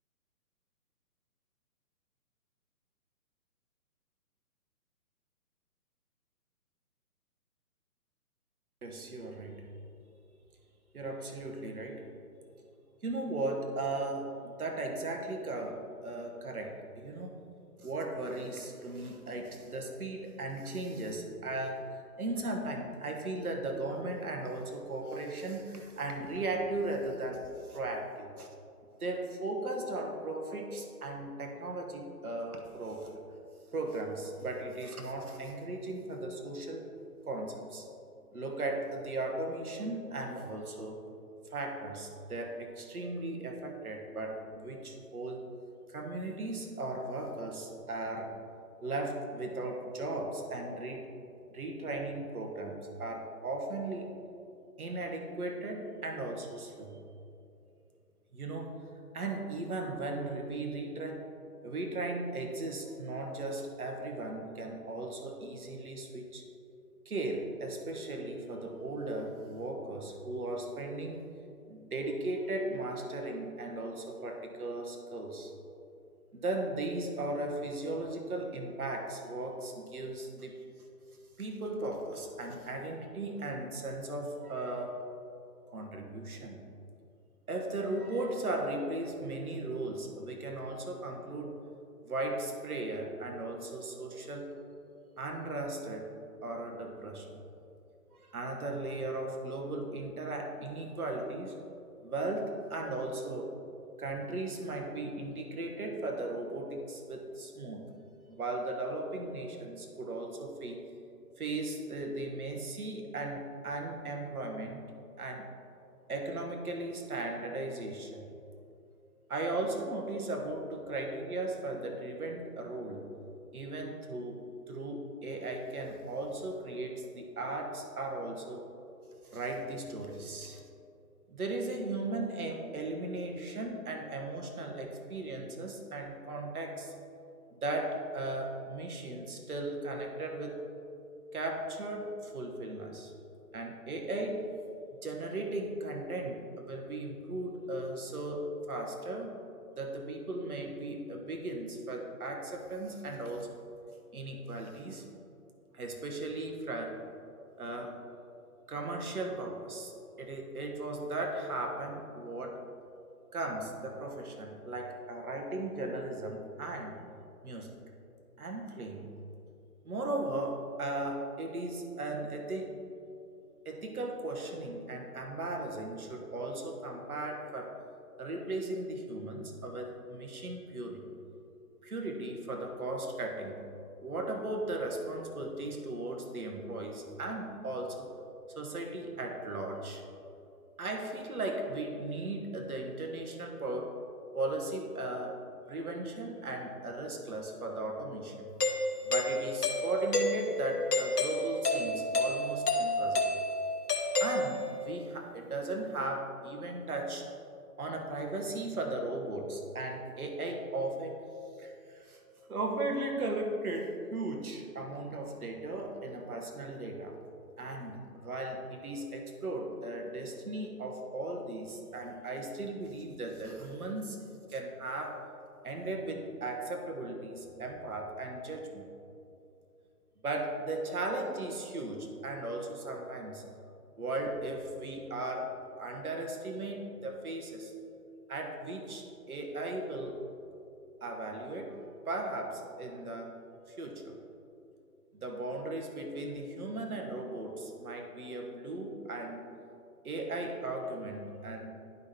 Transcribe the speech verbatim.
Yes, you are right. You're absolutely right. You know what? Uh, that exactly co- uh, correct. You know what worries to me at the speed and changes. Uh, in some time, I feel that the government and also cooperation and reactive rather than proactive. They're focused on profits and technology uh, pro- programs, but it is not encouraging for the social concepts. Look at the automation and also factors. They're extremely affected, but which whole communities or workers are left without jobs and re- retraining programs are oftenly inadequate and also slow, you know. And even when we retrain we train exists, not just everyone can also easily switch care, especially for the older workers who are spending dedicated mastering and also particular skills. Then these are a physiological impacts works gives the people purpose and identity and sense of uh, contribution. If the robots are replaced many roles, we can also conclude widespread and also social unrest or depression. Another layer of global intera- inequalities, wealth, and also countries might be integrated for the robotics with smooth, while the developing nations could also fa- face the, the messy and unemployment and economically standardization. I also notice about the criteria for the driven rule, even through through A I can also create the arts or also write the stories. There is a human em- elimination and emotional experiences and context that a machine still connected with captured fulfillment, and A I generating content will be improved uh, so faster that the people may be uh, begins for acceptance and also inequalities, especially for uh, commercial purpose. It, i- it was that happen what comes the profession like uh, writing journalism and music and film. Moreover, uh, it is an ethi- ethical questioning and embarrassing should also compared for replacing the humans with machine purity, purity for the cost cutting. What about the responsibilities towards the employees and also society at large? I feel like we need the international po- policy uh, prevention and riskless for the automation, but it is coordinated that uh, global seems almost impossible. And we ha- it doesn't have even touch on a privacy for the robots, and A I often oftenly collected huge amount of data in a personal data. And while it is explored a destiny of all these, and I still believe that the humans can have ended with acceptabilities, empath, and judgment. But the challenge is huge, and also sometimes, world if we are underestimate the phases at which A I will evaluate, perhaps in the future. The boundaries between the human and robots might be a blue and A I argument, and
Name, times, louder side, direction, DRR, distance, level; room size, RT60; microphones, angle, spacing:
voice 1, 8.8-9.6 10.9-12.1 13.0-17.4 17.8-21.9 22.2-28.5 29.0-33.2 33.7-36.8 37.3-37.9 38.3-41.0 41.4-45.5 45.9-48.3 48.8-51.0 51.5-54.1 54.8-57.0 58.3-58.8 59.1-61.3 61.6-66.4 67.0-71.2 71.7-75.5 76.3-80.6 81.4-85.0 85.7-86.6 87.5-91.6 92.0-94.5 95.2-96.1 96.4-97.4 98.2-101.6 102.0-103.5 104.0-107.8 108.3-110.8 111.4-114.8 115.2-115.5 116.1-118.3 119.3-123.1 123.5-128.6 129.2-130.6 131.3-136.9 137.6-140.7 141.3-143.1 143.5-144.5 145.0-149.3 149.8-153.5 154.1-155.1 155.7-157.0 157.6-158.0 158.7-159.9 160.2-162.6 163.3-167.0 167.4-167.8 168.4-169.1 169.8-172.8 173.6-177.7 178.2-181.0 181.8-183.6 184.0-188.1 188.5-190.0 190.8-194.0 194.3-195.4 195.7-198.5 199.0-203.4 204.2-207.3 207.8-211.2 211.6-212.2 212.5-217.2 217.6-224.2 224.5-225.2 225.6-228.8 230.2-233.4 234.0-237.7 238.3-240.3 241.0-243.4 243.7-244.1 245.1-249.5 250.0-251.7, right 2 dB, 70° right, 2 dB, 1.3 m, -37 dB
Doorbell, 198.6-204.9, left 2 dB, 85° left, 0.9 m, -30 dB
10.5 x 5.3 x 2.9 m, 2.7 s
figure-of-eight pair, 145°, 46 cm